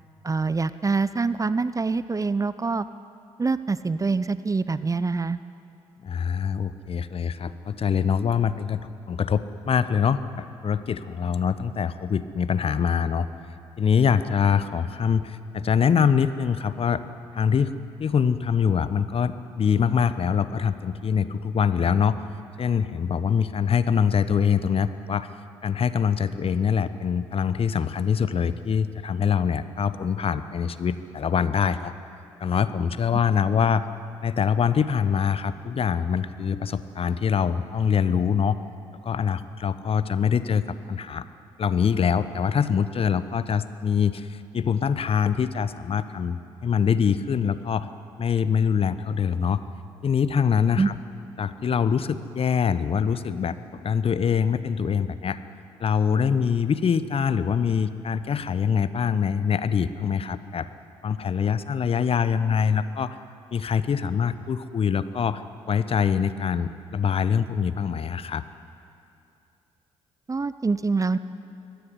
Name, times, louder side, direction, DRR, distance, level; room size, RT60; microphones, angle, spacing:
voice 1, 0.2-2.9 3.4-5.4 50.8-50.9 70.3-71.2, right 4 dB, 20° right, 15 dB, 0.8 m, -25 dB
voice 2, 6.0-8.8 9.1-13.3 13.8-17.0 17.3-17.7 18.0-22.2 22.6-25.3 25.6-31.9 32.4-33.8 34.2-38.6 39.0-40.6 40.9-41.2 41.6-47.9 48.2-49.6 50.0-50.9 51.4-55.4 55.8-60.7 61.0-63.2 63.5-65.4 65.7-68.4, left 7 dB, 40° left, 14 dB, 1.0 m, -24 dB
24.0 x 17.5 x 9.8 m, 2.7 s
figure-of-eight pair, 40°, 15 cm